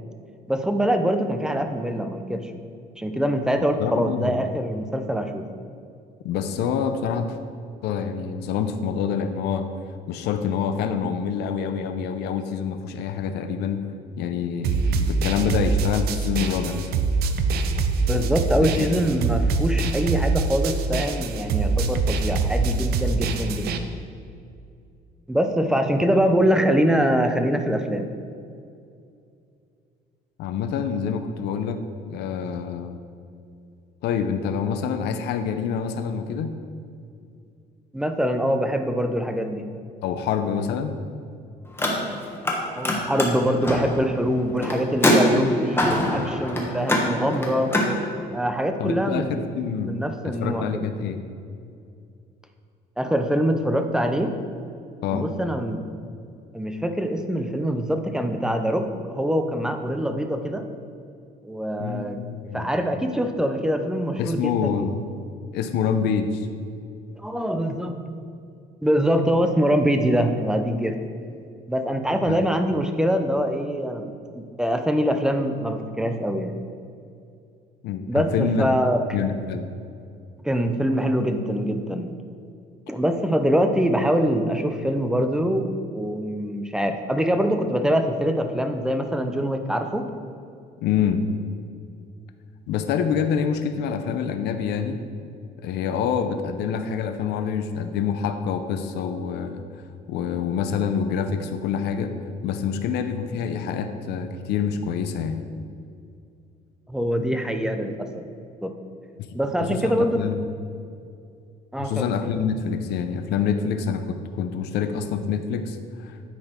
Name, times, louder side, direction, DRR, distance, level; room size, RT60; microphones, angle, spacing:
voice 1, 0.5-2.5 3.0-5.4 18.1-23.9 25.3-28.1 37.9-39.7 42.7-47.7 48.3-49.4 49.8-50.9 53.0-54.4 55.1-55.8 56.5-60.6 61.4-62.2 62.5-64.9 67.2-68.0 68.8-70.9 71.7-76.6 78.1-79.0 80.4-82.1 82.9-90.1 106.9-108.3 108.6-108.7 109.3-110.3 111.7-112.1, equal, 5° right, 6 dB, 0.5 m, -24 dB
voice 2, 3.8-4.4 6.2-7.4 7.8-9.7 10.1-13.8 14.2-16.9 18.5-18.9 30.4-31.8 32.1-33.0 34.0-36.5 40.0-41.0 48.8-51.2 55.0-55.3 61.8-62.7 64.2-65.1 65.5-66.5 72.3-72.4 77.8-78.6 79.1-79.7 90.8-91.2 92.7-95.0 95.6-99.8 100.1-102.2 102.4-105.4 109.7-110.4 111.8-116.2, left 7 dB, 80° left, 8 dB, 0.5 m, -26 dB
sound 1, 14.6-23.8, right 3 dB, 70° right, 0.6 m, -24 dB
Car, 41.7-42.6 42.8-47.9, left 1 dB, 15° left, 1.2 m, -23 dB
9.6 x 4.0 x 4.3 m, 2.4 s
cardioid pair, 110°, 17 cm